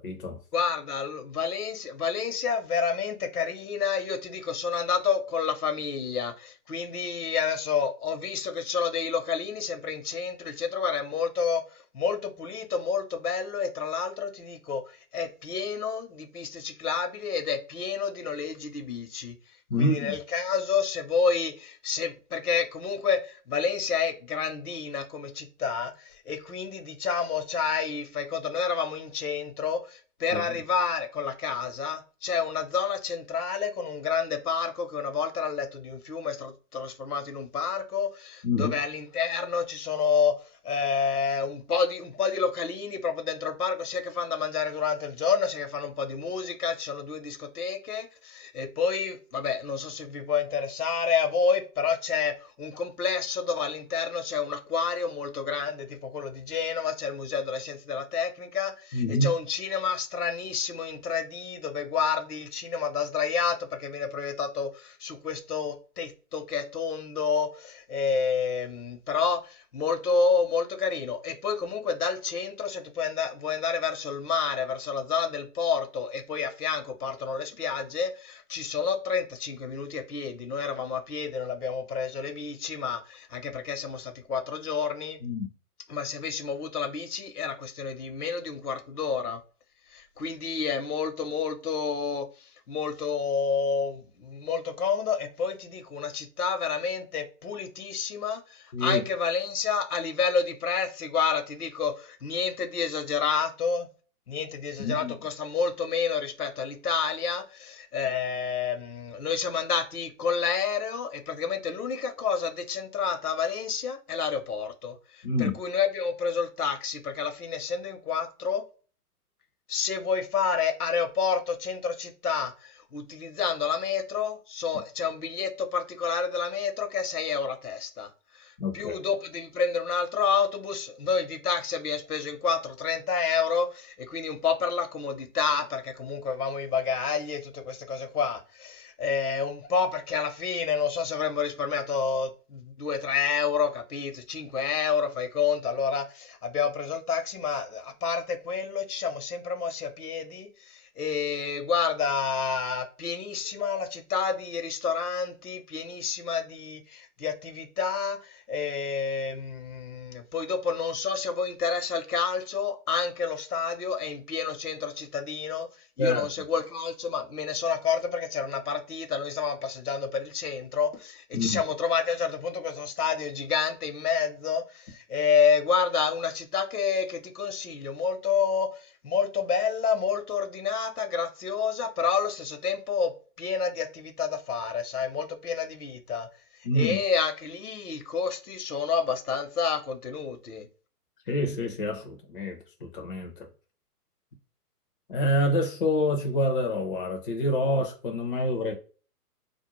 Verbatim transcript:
capito? Guarda, l- Valencia, Valencia veramente carina. Io ti dico, sono andato con la famiglia, quindi adesso ho visto che ci sono dei localini sempre in centro. Il centro, guarda, è molto, molto pulito, molto bello e tra l'altro ti dico, è pieno di piste ciclabili ed è pieno di noleggi di bici. Quindi Mm. nel caso, se voi, se, perché comunque Valencia è grandina come città e quindi diciamo, c'hai, fai conto, noi eravamo in centro, per Sì. arrivare con la casa c'è una zona centrale con un grande parco che una volta era il letto di un fiume, è stato trasformato in un parco dove Mhm. all'interno ci sono eh, un po' di, un po' di localini proprio dentro il parco, sia che fanno da mangiare durante il giorno, sia che fanno un po' di musica, ci sono due discoteche e poi, vabbè, non so se vi può interessare a voi, però c'è un complesso dove all'interno c'è un acquario molto grande, tipo quello di Genova, c'è il Museo della Scienza e della Tecnica e c'è Mhm. un cinema stranissimo in tre D dove guardi il cinema da sdraiato perché viene proiettato su questo tetto che è tondo, ehm, però molto, molto carino. E poi comunque dal centro, se tu puoi and- vuoi andare verso il mare, verso la zona del porto e poi a fianco partono le spiagge, ci sono trentacinque minuti a piedi. Noi eravamo a piedi, non abbiamo preso le bici, ma anche perché siamo stati quattro giorni, Mm. ma se avessimo avuto la bici era questione di meno di un quarto d'ora. Quindi è molto molto molto molto comodo e poi ti dico una città veramente pulitissima, Sì. anche Valencia a livello di prezzi, guarda, ti dico niente di esagerato, niente di esagerato, Mm. costa molto meno rispetto all'Italia. Ehm, noi siamo andati con l'aereo e praticamente l'unica cosa decentrata a Valencia è l'aeroporto. Per Mm. cui noi abbiamo preso il taxi perché alla fine, essendo in quattro, se vuoi fare aeroporto centro città utilizzando la metro, so- c'è un biglietto particolare della metro che è sei euro a testa. Ok. Più dopo devi prendere un altro autobus. Noi di taxi abbiamo speso in quattro trenta euro e quindi un po' per la comodità, perché comunque avevamo i bagagli e tutte queste cose qua. Eh, un po' perché alla fine non so se avremmo risparmiato due tre euro, capito? cinque euro, fai conto. Allora abbiamo preso il taxi, ma a parte quello ci siamo sempre mossi a piedi e guarda, pienissima la città di ristoranti, pienissima di, di attività. ehm, Poi dopo non so se a voi interessa il calcio, anche lo stadio è in pieno centro cittadino. Io non Certo. seguo il calcio, ma me ne sono accorto perché c'era una partita, noi stavamo passeggiando per il centro e ci Mm. siamo trovati a un certo punto questo stadio gigante in mezzo. Eh, guarda, una città che, che ti consiglio, molto, molto bella, molto ordinata, graziosa, però allo stesso tempo piena di attività da fare, sai, molto piena di vita. Mm. E anche lì i costi sono abbastanza contenuti. Sì, sì, sì, assolutamente, assolutamente. Eh, adesso ci guarderò, guarda, ti dirò, secondo me dovrei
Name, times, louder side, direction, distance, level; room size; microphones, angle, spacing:
voice 1, 0.0-0.4 19.7-20.1 30.3-30.6 38.4-38.7 58.9-59.3 85.2-85.5 98.7-99.0 104.8-105.1 115.2-115.6 128.6-129.0 166.0-166.2 171.3-171.6 186.6-187.0 191.3-193.3 195.1-198.7, left 1 dB, 35° left, 0.5 m, -27 dB
voice 2, 0.5-14.8 15.1-19.4 19.7-40.3 40.6-52.3 52.6-85.2 85.9-89.4 89.9-103.9 104.3-118.6 119.7-128.1 128.4-165.7 166.0-183.1 183.4-186.3 186.7-190.7, left 6 dB, 70° left, 0.9 m, -29 dB
2.4 x 2.1 x 3.0 m
figure-of-eight pair, 130°, 47 cm